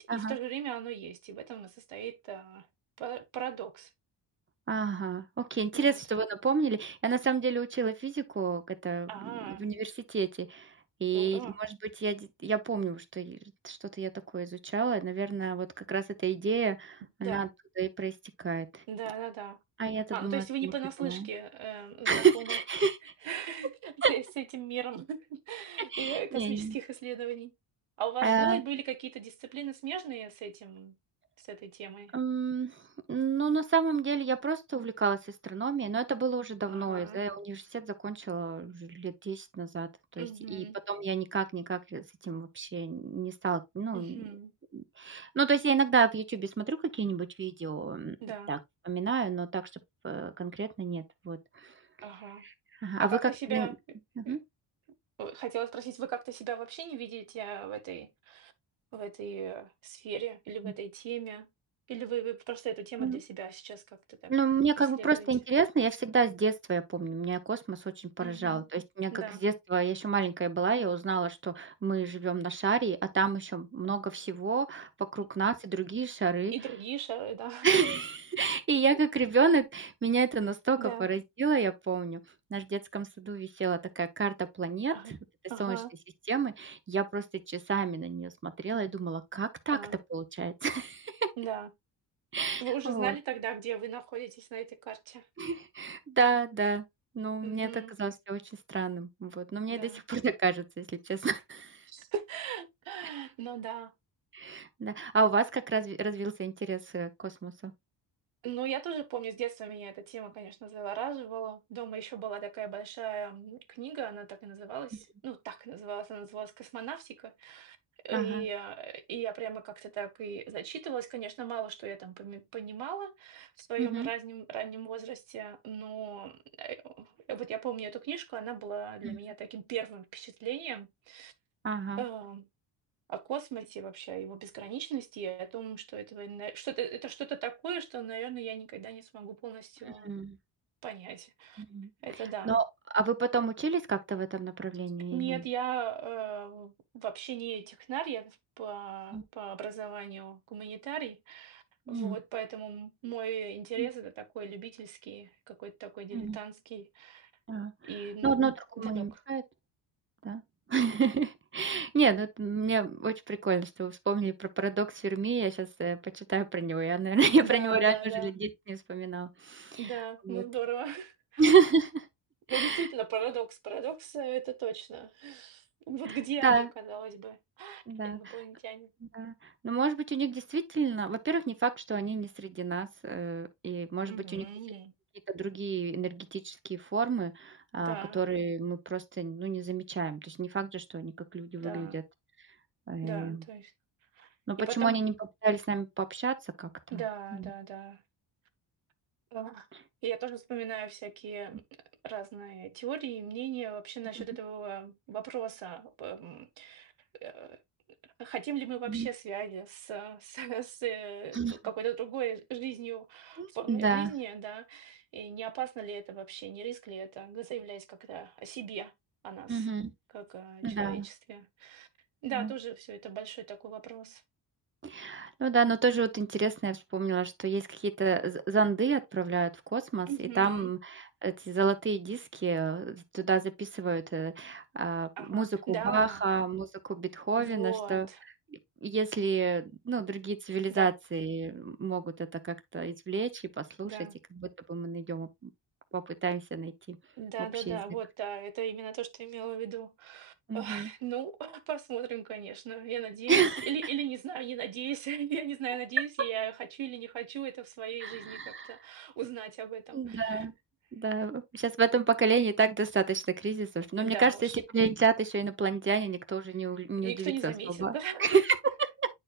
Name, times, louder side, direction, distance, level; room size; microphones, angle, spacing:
voice 1, 0.0-2.7 3.0-3.9 5.7-6.0 9.1-9.7 11.1-11.6 17.2-17.5 18.9-19.6 20.1-22.6 23.2-27.5 28.0-31.0 31.5-32.1 36.7-37.2 40.2-40.8 43.9-44.5 48.2-48.5 52.0-52.4 53.0-53.7 54.2-54.4 55.2-58.5 58.9-61.5 61.9-63.8 64.1-64.3 65.0-65.3 68.2-68.7 69.1-69.4 76.5-77.7 78.9-79.0 80.8-81.1 84.9-85.2 85.5-85.9 89.7-90.0 91.4-91.7 92.6-95.2 97.4-97.9 99.7-100.0 101.9-103.9 108.4-117.8 118.0-131.3 132.0-132.5 133.1-140.1 140.8-141.6 142.0-142.6 145.1-157.3 157.8-159.2 167.4-168.3 169.8-171.4 172.5-178.9 184.0-184.9 187.8-188.2 191.6-192.0 193.0-193.7 194.2-194.3 194.7-195.0 196.9-198.0 199.3-199.7 200.0-201.6 202.0-206.9 207.2-207.6 208.2-218.9 219.2-219.7 220.1-221.9 222.2-224.2 230.1-230.7 235.2-236.2 237.4-238.2 240.7-240.9 243.8-244.2 247.2-260.5 264.0-264.5 267.0-268.4, right 10 dB, 85° right, 1.1 m, -38 dB
voice 2, 4.7-10.7 11.0-13.4 13.6-17.5 17.8-18.1 18.4-18.8 19.8-20.7 21.0-21.3 22.1-23.0 24.0-24.1 25.8-26.8 28.2-28.6 32.1-32.8 33.1-39.9 40.2-44.2 44.7-48.2 48.5-48.6 48.9-49.7 50.0-51.7 52.4-52.5 52.8-53.7 54.2-54.4 60.6-60.7 63.0-63.2 64.3-76.5 77.6-82.2 82.5-85.2 85.6-85.8 86.3-89.8 90.1-91.3 92.3-93.1 95.4-96.8 97.1-98.4 98.7-101.8 104.3-107.7 118.1-118.4 123.8-124.1 129.0-129.2 131.6-132.0 140.0-140.4 141.6-141.9 142.4-142.6 142.9-145.4 149.1-149.2 151.9-152.2 153.8-153.9 156.1-156.4 157.5-157.7 158.2-159.4 160.2-160.4 160.7-169.9 170.3-170.4 171.4-172.1 172.5-172.9 176.1-176.2 176.4-176.7 177.9-178.4 179.1-179.3 179.6-184.4 185.3-192.0 192.9-193.4 194.5-195.1 195.4-197.0 197.3-197.5 204.2-204.3 208.9-209.1 211.4-211.6 213.4-214.1 219.5-219.9 220.6-221.1 222.3-222.5 224.8-238.1 238.5-242.1 242.5-244.0 244.3-245.5 245.9-247.0 247.5-247.8 250.5-250.9 253.3-253.7 258.0-258.8 259.9-260.5 260.9-267.9 268.2-269.1, right 5 dB, 25° right, 0.8 m, -30 dB
9.5 x 4.5 x 2.4 m
cardioid pair, 120°, 45 cm